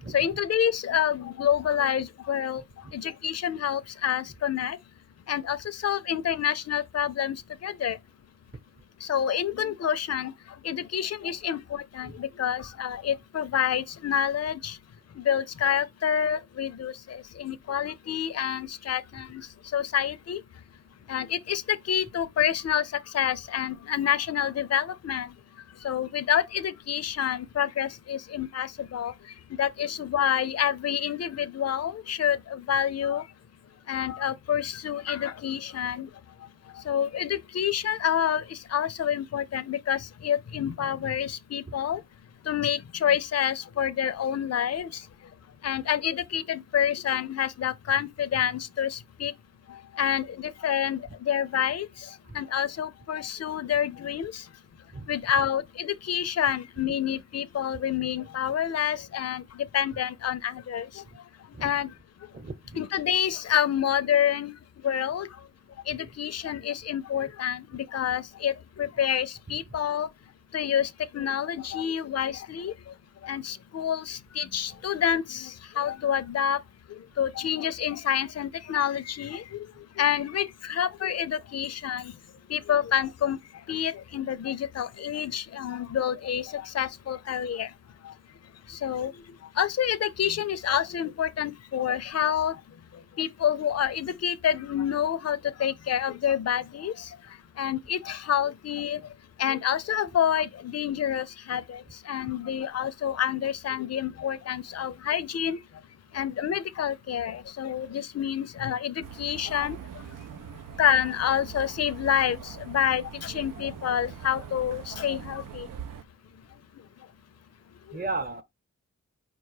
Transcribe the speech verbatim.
So, in today's uh, globalized world, education helps us connect and also solve international problems together. So, in conclusion, education is important because uh, it provides knowledge, builds character, reduces inequality, and strengthens society. And it is the key to personal success and uh, national development. So, without education, progress is impossible. That is why every individual should value and uh, pursue education. So education uh, is also important because it empowers people to make choices for their own lives. And an educated person has the confidence to speak and defend their rights and also pursue their dreams. Without education, many people remain powerless and dependent on others. And in today's uh, modern world, education is important because it prepares people to use technology wisely, and schools teach students how to adapt to changes in science and technology. And with proper education, people can compete in the digital age and build a successful career. So, also education is also important for health. People who are educated know how to take care of their bodies and eat healthy and also avoid dangerous habits. And they also understand the importance of hygiene and medical care. So, this means uh, education can also save lives by teaching people how to stay healthy. Yeah,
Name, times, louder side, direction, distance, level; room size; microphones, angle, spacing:
voice 1, 0.1-2.6 2.9-4.8 5.3-7.4 7.6-8.0 9.0-10.3 10.6-14.8 15.2-19.4 19.7-20.4 21.1-22.9 23.1-25.3 25.8-29.1 29.6-33.2 33.9-36.1 36.9-42.0 42.5-44.9 45.6-49.3 49.7-51.9 52.3-54.4 55.1-59.4 59.7-61.0 61.6-61.9 62.8-64.5 64.8-65.3 65.9-70.1 70.5-72.7 73.2-76.6 77.2-79.4 80.0-82.1 82.5-83.4 83.7-87.7 88.0-88.1 88.8-89.1 89.6-92.6 93.2-96.9 97.6-99.0 99.4-105.6 106.1-109.8 110.8-115.7, left 9 dB, 55° left, 0.5 m, -28 dB
voice 2, 62.3-62.8 69.5-69.6 117.9-118.4, right 3 dB, 30° right, 0.8 m, -35 dB
sound 1, 109.0-116.0, right 9 dB, 85° right, 0.5 m, -42 dB
4.9 x 2.3 x 4.7 m
wide cardioid pair, 70°, 31 cm